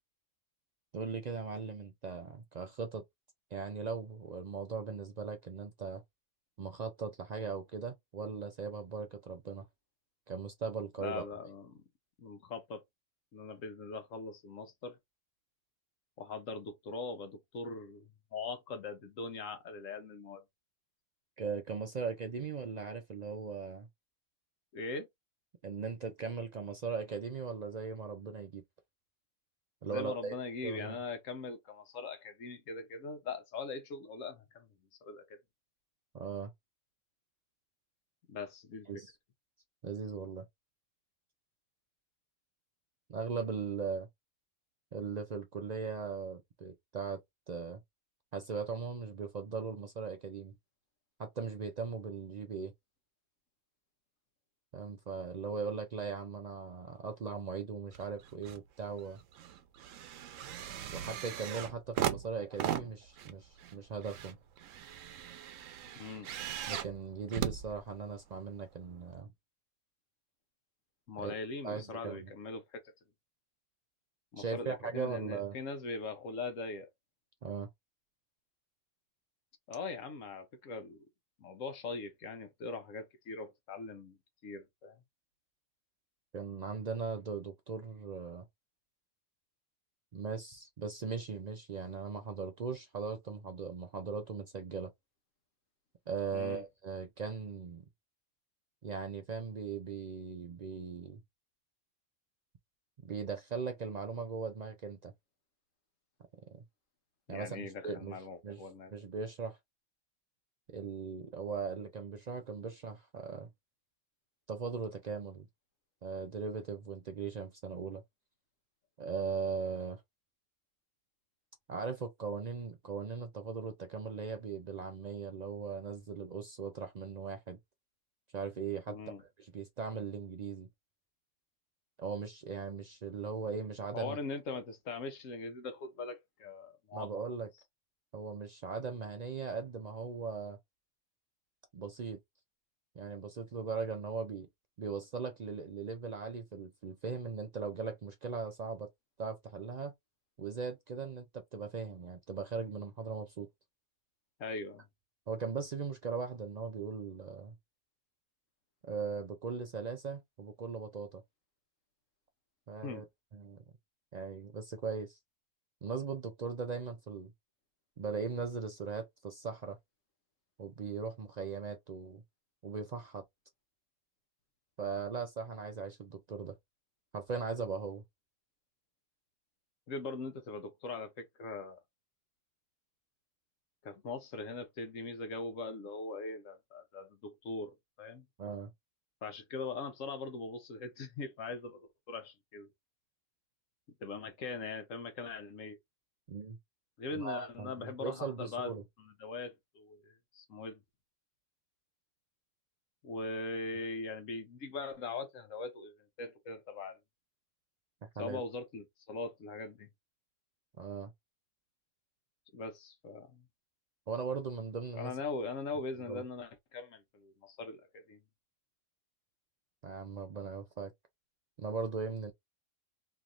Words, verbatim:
تقول لي كده يا معلم انت كخطط، يعني لو الموضوع بالنسبة لك ان انت مخطط لحاجة او كده ولا سايبها ببركة ربنا كمستقبل قريب لا او لا، بعيد؟ أنا مخطط إن أنا بإذن الله أخلص الماستر وأحضر دكتوراه وأبقى دكتور معقد قد الدنيا، عقد العيال من المواد. ك- كمسار اكاديمي ولا عارف اللي هو إيه؟ ان انت تكمل كمسار اكاديمي ولا زي ما ربنا يجيب، اللي هو زي لو ما لقيت ربنا يجيب، يعني شغل. أنا أكمل كمسار أكاديمي كده كده، لا سواء لقيت شغل أو لا أنا هكمل المسار الأكاديمي. اه. بس دي الفكرة. بس لذيذ والله. اغلب ال- اللي في الكلية بتاعت حاسبات عموما مش بيفضلوا المسار الاكاديمي، حتى مش بيهتموا بالجي بي اي. فاهم؟ فاللي هو يقول لك لا يا عم انا اطلع معيد ومش عارف ايه وبتاع و... وحتى يكملوا حتى في المسار الاكاديمي مش مش مش هدفهم. امم لكن جديد الصراحة ان انا اسمع منك ان هم إيه، قليلين عايز بصراحة اللي تكمل. بيكملوا في حتة المسار شايف فيها حاجة الأكاديمي، لأن ولا؟ في ناس بيبقى خلقها ضيق. اه. اه يا عم، على فكرة الموضوع شيق يعني، وبتقرا حاجات كتيرة وبتتعلم كتير. كان عندنا د- دكتور آه، ماس بس مشي مشي يعني انا ما حضرتوش، حضرت محاضر- محاضراته متسجلة. امم آه آه، كان يعني فاهم بي بي بي بيدخل لك المعلومة جوه دماغك انت. يعني يعني مثلا ايه مش بي دخل مش معلومة جوه مش دماغك؟ مش بيشرح ال... هو اللي كان بيشرحه كان بيشرح آه، تفاضل وتكامل، ديريفيتيف وانتجريشن في سنة أولى. آه، عارف القوانين، قوانين التفاضل والتكامل اللي هي بي- بالعامية، اللي هو نزل الأس واطرح منه واحد، مش عارف ايه، حتى امم مش بيستعمل الإنجليزي. هو مش يعني مش اللي هو ايه، مش عدم. حوار ان انت ما تستعملش الانجليزي ده، خد بالك آه، ما معقد. بقول لك، هو مش عدم مهنية قد ما هو بسيط. يعني بسيط لدرجة إن هو بي بيوصلك لل- لليفل عالي في ال- في الفهم، إن أنت لو جالك مشكلة صعبة تعرف تحلها. وزاد كده إن أنت بتبقى فاهم، يعني بتبقى خارج من المحاضرة مبسوط. ايوه. هو كان بس في مشكلة واحدة إن هو بيقول آه، بكل سلاسة وبكل بساطة. ف- هم. آه، يعني بس كويس. بالنسبة الدكتور ده دايما في ال... بلاقيه منزل السوريات في الصحراء، وبيروح مخيمات و... وبيفحط. فلا الصراحة أنا عايز أعيش الدكتور ده، حرفيا عايز أبقى هو. دي برضه ان انت تبقى دكتور على فكرة، كانت مصر هنا بتدي ميزة جو بقى، اللي هو ايه ده ده, ده, ده دكتور فاهم. آه. فعشان كده بقى انا بصراحة برضه ببص للحتة دي فعايز ابقى دكتور عشان كده تبقى مكانة، يعني فاهم، مكانة علمية. مم. غير ان إن انا ما بحب اروح بيوصل احضر بقى بسهولة. ندوات واسمه ايه ده، ويعني بيديك بقى دعوات لندوات وايفنتات وكده تبع، يا سواء بقى حلاوة. وزارة الاتصالات الحاجات دي. آه. بس ف... هو أنا برضو من ضمن فأنا الناس ناوي أنا ناوي بإذن الله اللي إن أنا أكمل في المسار الأكاديمي. يا عم ربنا يوفقك. أنا برضو إيه من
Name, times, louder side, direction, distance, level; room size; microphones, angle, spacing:
voice 1, 0.9-3.0 3.5-6.0 6.6-9.7 10.3-11.2 21.4-23.9 25.6-28.6 29.8-30.3 30.6-31.0 36.1-36.5 38.9-39.1 39.8-40.5 43.1-44.1 44.9-47.2 47.5-47.8 48.3-50.5 51.2-52.7 54.7-59.2 60.9-64.4 66.7-69.3 71.2-71.3 71.6-72.3 74.4-75.6 77.4-77.7 86.3-88.5 90.1-94.9 96.1-97.8 98.8-101.2 103.0-105.1 106.5-106.6 107.3-108.2 108.4-108.6 108.9-109.6 110.7-113.5 114.5-115.5 116.0-118.0 119.0-120.0 121.7-127.6 128.3-130.7 132.0-134.2 136.9-137.5 138.1-140.6 141.7-142.2 143.0-144.5 144.8-148.9 149.2-149.9 150.4-153.5 155.3-157.5 158.8-161.2 162.7-163.0 163.3-163.6 164.1-165.2 165.8-167.3 168.0-169.8 170.6-172.2 172.6-173.2 174.8-176.5 177.1-178.0 188.4-188.7 196.3-196.6 197.1-198.8 208.0-208.4 210.8-211.1 214.1-215.1 216.1-216.2 219.8-220.9 221.6-222.3, right 5 dB, 65° right, 0.4 m, -39 dB
voice 2, 11.0-11.8 12.2-12.8 13.3-15.0 16.2-20.4 24.7-25.1 29.9-34.7 35.0-35.4 38.3-39.0 65.9-66.3 71.1-72.8 74.3-76.9 79.7-81.0 81.4-84.2 84.4-85.0 96.3-96.6 107.3-108.9 128.9-129.2 133.9-137.1 154.4-154.9 162.8-163.0 179.9-181.8 183.8-188.2 189.2-192.7 194.0-195.8 197.0-198.7 199.0-200.8 203.0-207.0 208.2-209.9 212.5-213.5 214.9-218.2, left 3 dB, 85° left, 1.2 m, -41 dB
sound 1, 57.9-58.6 59.0-68.4 69.2-69.3, right 10 dB, 85° right, 1.0 m, -39 dB
3.0 x 2.8 x 2.5 m
omnidirectional pair, 1.3 m